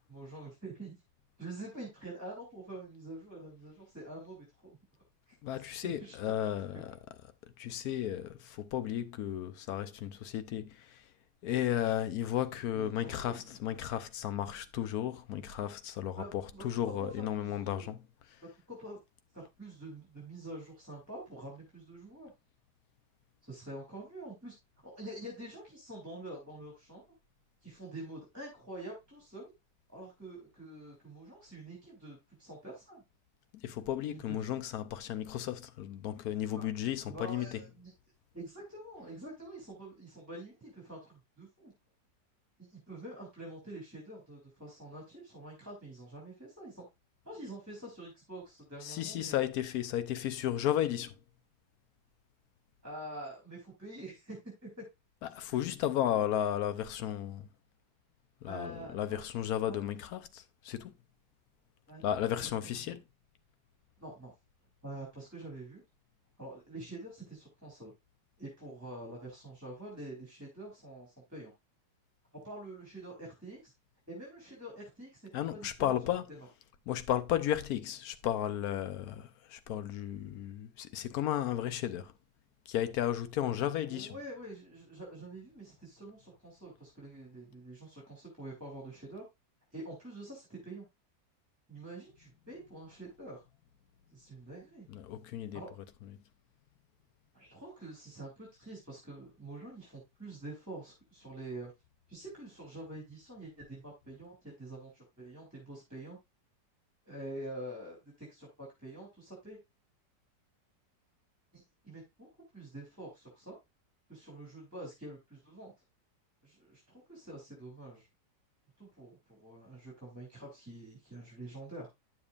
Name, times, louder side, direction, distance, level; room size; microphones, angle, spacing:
voice 1, 0.1-0.9 1.4-4.8 5.3-5.4 5.8-6.2 12.7-13.5 16.1-17.1 17.4-17.9 18.4-19.0 19.3-22.3 23.4-24.5 24.8-27.0 27.6-29.5 29.9-33.0 34.1-34.5 36.5-36.7 37.0-37.9 38.3-41.7 42.7-46.8 47.2-49.4 52.8-54.8 58.4-59.2 59.7-59.8 61.9-63.0 64.0-64.3 64.8-65.8 66.4-67.9 68.4-71.5 72.4-73.7 74.1-75.2 75.5-75.9 83.9-89.2 89.7-90.8 91.7-93.4 94.1-94.9 95.5-95.7 97.3-101.7 102.1-106.2 107.1-109.6 111.5-112.3 112.5-113.6 114.1-115.7 116.4-118.1 118.8-121.9, right 1 dB, 10° right, 2.8 m, -46 dB
voice 2, 5.4-7.0 7.6-11.0 11.4-18.0 33.5-37.6 48.8-51.2 55.3-57.5 58.4-60.9 62.0-63.0 75.3-76.3 76.9-82.1 82.7-84.1 94.9-95.6 96.0-96.2, left 11 dB, 65° left, 1.1 m, -34 dB
9.7 x 7.0 x 2.4 m
omnidirectional pair, 1.9 m